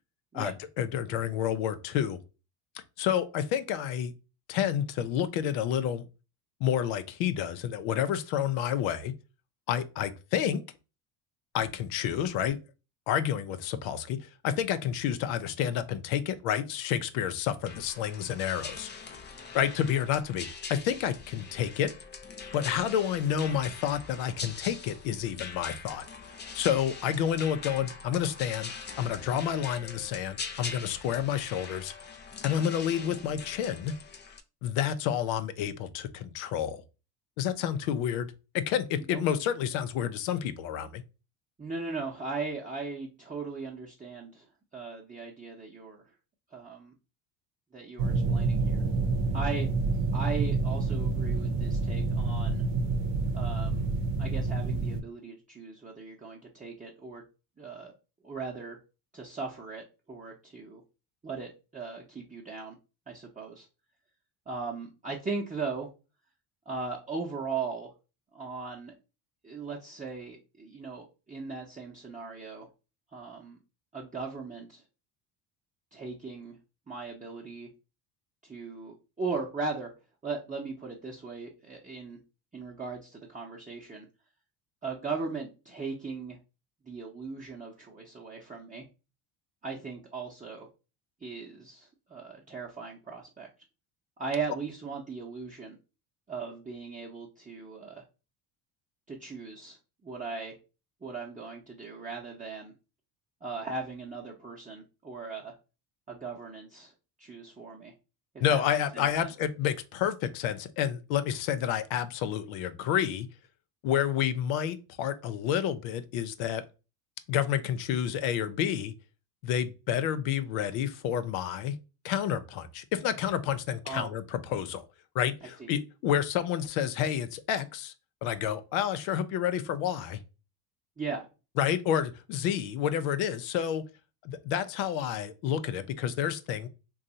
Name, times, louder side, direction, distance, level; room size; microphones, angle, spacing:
voice 1, 0.3-2.2 3.0-4.1 4.5-6.1 6.6-9.1 9.7-10.6 11.5-12.6 13.1-18.9 19.5-21.9 22.5-26.0 26.5-31.9 32.4-33.9 34.6-36.8 37.4-41.0 108.4-113.3 113.8-116.6 117.3-118.9 119.4-121.8 122.0-124.9 125.1-127.9 128.2-130.2 131.6-133.8 134.2-136.7, left 9 dB, 75° left, 0.6 m, -29 dB
sound 1, 17.6-34.4, left 5 dB, 25° left, 0.4 m, -42 dB
voice 2, 41.6-44.5 44.7-46.0 46.5-46.9 47.7-48.8 49.3-49.7 50.1-52.6 53.3-53.9 54.2-57.2 57.6-57.9 58.2-58.8 59.1-60.8 61.2-62.8 63.1-63.7 64.5-65.9 66.7-67.9 68.3-68.9 69.4-72.7 73.1-73.6 73.9-74.8 75.9-76.6 76.9-77.7 78.4-79.9 80.2-82.2 82.5-84.1 84.8-86.4 86.8-88.9 89.6-90.7 91.2-93.5 94.2-95.8 96.3-98.0 99.1-100.6 101.0-102.7 103.4-105.5 106.1-106.9 107.2-107.9 108.3-109.3 123.8-124.1 125.6-125.7 131.0-131.3, right 4 dB, 15° right, 0.8 m, -38 dB
sound 2, 48.0-55.0, right 3 dB, 70° right, 0.8 m, -28 dB
2.6 x 2.3 x 3.9 m
supercardioid pair, 85°, 48 cm